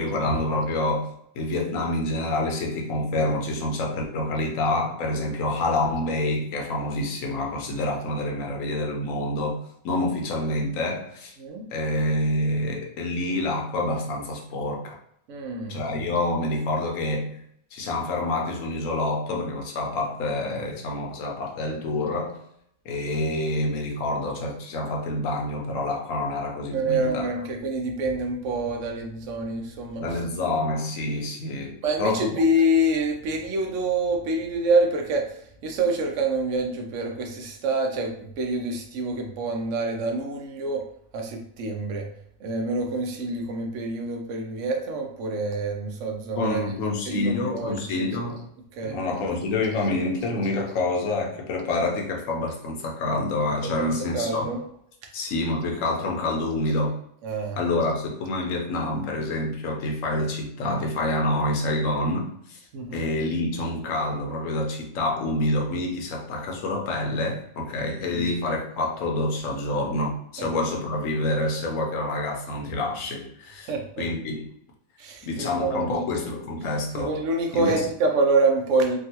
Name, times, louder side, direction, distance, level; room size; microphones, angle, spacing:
voice 1, 0.0-11.4 11.7-15.0 15.7-17.4 17.7-22.4 22.8-27.3 30.0-32.4 46.4-48.5 48.8-54.5 55.1-57.0 57.5-62.6 62.9-73.7 74.0-74.5 75.2-77.2 77.5-77.9, left 2 dB, 70° left, 1.1 m, -27 dB
voice 2, 15.3-16.0 26.7-30.1 31.8-40.8 41.1-42.1 42.4-46.6 47.0-48.0 48.7-49.0 53.6-54.6 57.2-57.6 62.7-63.0 68.1-68.3 70.4-70.5 73.7-74.1 75.0-76.1 77.0-79.0, right 2 dB, 65° right, 1.0 m, -26 dB
3.6 x 2.3 x 2.8 m
omnidirectional pair, 1.5 m